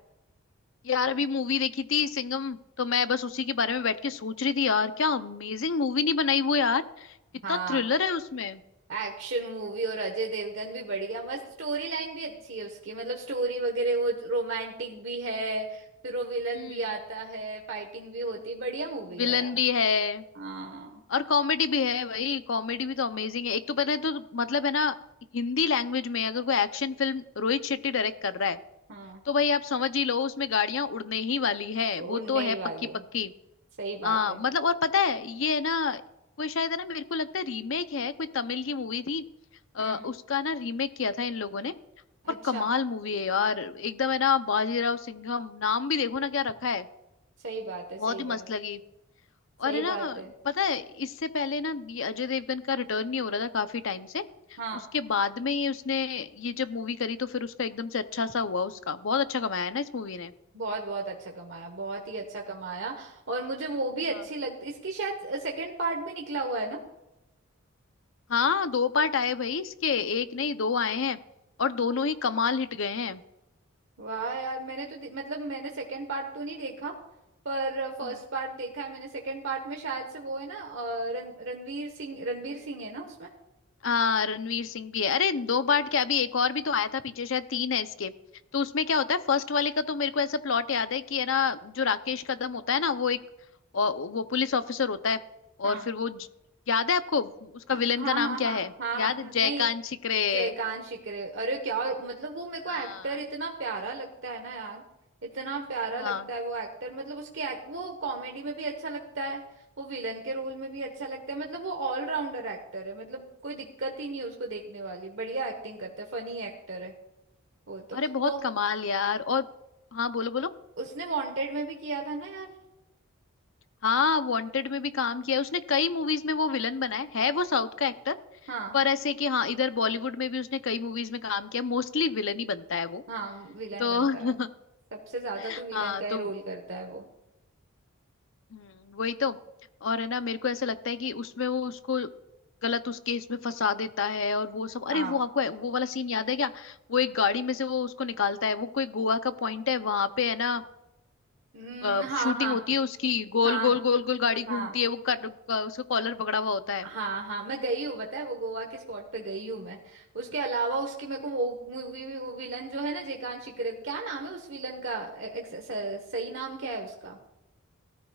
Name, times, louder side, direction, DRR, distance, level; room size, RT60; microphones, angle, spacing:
voice 1, 0.8-7.1 7.5-8.6 16.6-16.8 19.2-20.2 21.1-25.0 25.3-28.6 29.3-32.6 33.1-33.3 34.0-36.0 36.4-39.2 39.7-41.7 42.4-46.9 48.0-48.8 49.6-50.2 50.5-54.2 54.9-60.3 68.3-71.2 71.6-73.2 83.8-88.1 88.5-93.2 93.7-95.2 95.6-96.3 96.7-100.5 102.8-103.0 106.0-106.3 117.9-119.5 119.9-120.5 123.8-128.2 128.7-133.0 133.8-134.5 135.4-136.3 138.5-139.4 139.8-142.1 142.6-150.6 151.8-156.9, left 5 dB, 65° left, 12 dB, 0.6 m, -28 dB
voice 2, 7.4-7.8 8.9-19.5 20.3-21.0 28.9-29.2 32.0-33.0 33.8-34.4 39.8-40.0 42.2-42.7 47.4-48.4 49.6-50.3 54.6-54.8 60.5-66.8 74.0-76.9 77.4-83.3 95.6-95.9 97.7-99.7 100.3-104.8 105.2-109.4 109.8-116.9 117.7-118.4 120.8-122.5 128.5-128.8 133.1-134.3 134.9-137.0 144.9-145.2 151.5-152.6 153.4-153.7 154.5-154.7 156.8-167.2, right 3 dB, 65° right, 1 dB, 1.2 m, -34 dB
17.5 x 14.0 x 2.4 m, 0.92 s
head